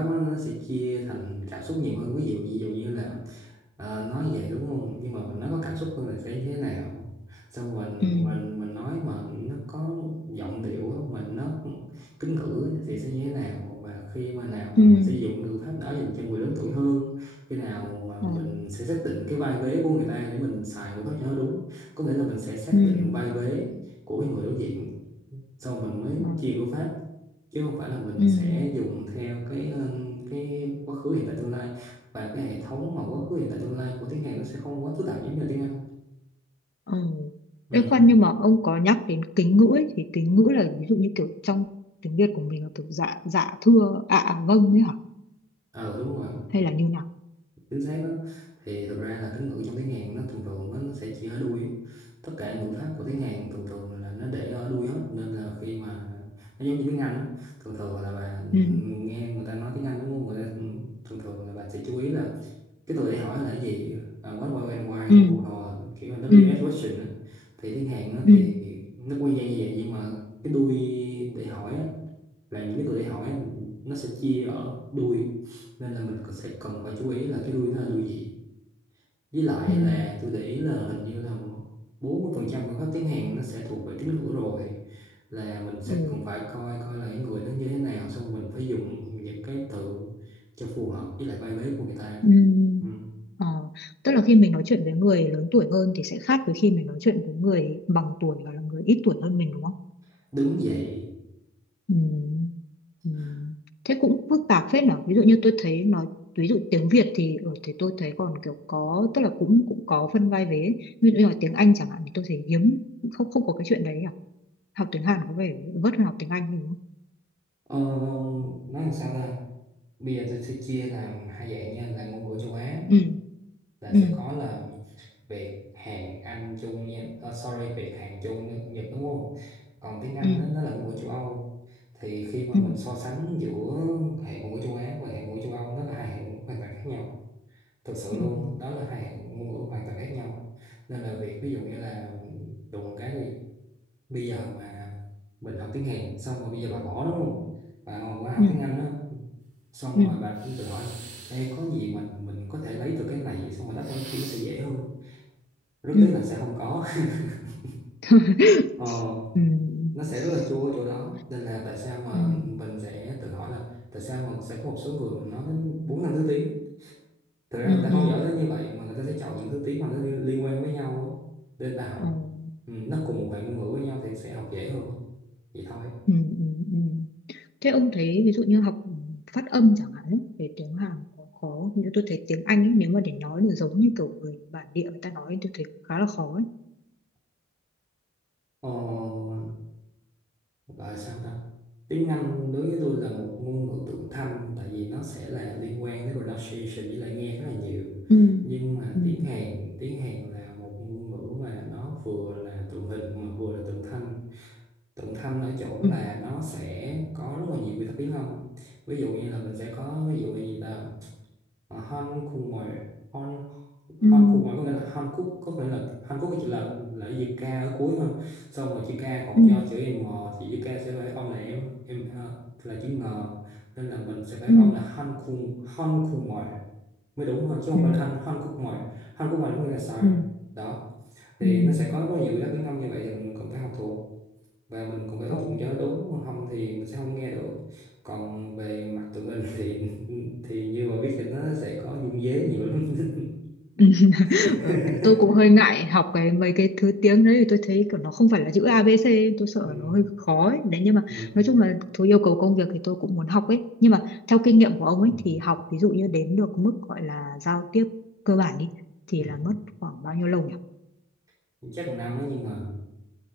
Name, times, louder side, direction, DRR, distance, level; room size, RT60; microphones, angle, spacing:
voice 1, 0.0-25.0 25.3-27.0 27.5-35.9 37.7-38.0 45.7-46.4 47.7-62.5 62.9-72.0 72.5-78.3 79.3-81.6 82.0-92.2 92.8-93.1 100.3-101.1 103.1-103.3 117.7-119.4 120.0-122.9 123.8-137.1 137.8-143.3 144.1-145.0 145.4-147.4 147.9-149.2 149.7-155.2 155.8-157.8 158.8-159.3 159.9-166.9 167.5-171.2 171.6-172.1 172.7-175.0 175.5-176.0 188.6-189.5 190.7-191.4 191.9-198.0 198.4-204.6 205.0-210.9 211.7-212.9 213.1-226.6 227.2-230.2 230.5-230.8 231.1-234.1 234.7-243.3 244.3-245.2 249.6-249.9 251.1-251.3 255.0-255.2 259.2-259.4 261.6-262.7, equal, 15° right, -4 dB, 3.3 m, -31 dB
voice 2, 8.0-8.5 14.8-15.2 18.2-18.7 22.7-23.2 26.2-26.4 28.2-28.7 36.9-37.3 37.7-41.7 42.0-44.9 46.5-47.0 58.5-58.8 65.1-65.4 66.3-66.6 68.2-68.5 79.7-80.1 85.9-86.3 92.2-92.9 93.4-99.7 101.9-102.5 103.0-103.6 103.8-106.1 106.4-110.8 111.0-114.1 114.8-116.8 122.9-123.2 123.9-124.2 130.2-130.5 132.5-132.8 138.2-138.6 148.4-148.6 150.0-150.2 155.9-156.1 158.0-158.7 159.3-160.0 162.1-162.6 167.6-168.2 172.0-172.5 176.1-177.1 177.6-181.0 181.4-186.5 198.1-198.5 198.9-199.3 205.8-206.0 214.0-214.4 219.3-219.6 224.5-224.8 227.7-228.0 230.0-230.3 231.4-232.0 235.3-235.6 243.8-244.8 245.0-257.9 258.3-258.7 259.1-259.6 259.8-260.6, left 2 dB, 50° left, 15 dB, 0.7 m, -21 dB
sound 1, 150.3-151.7 153.8-154.6, right 6 dB, 40° right, 3.7 m, -43 dB
17.5 x 8.9 x 9.3 m, 0.88 s
head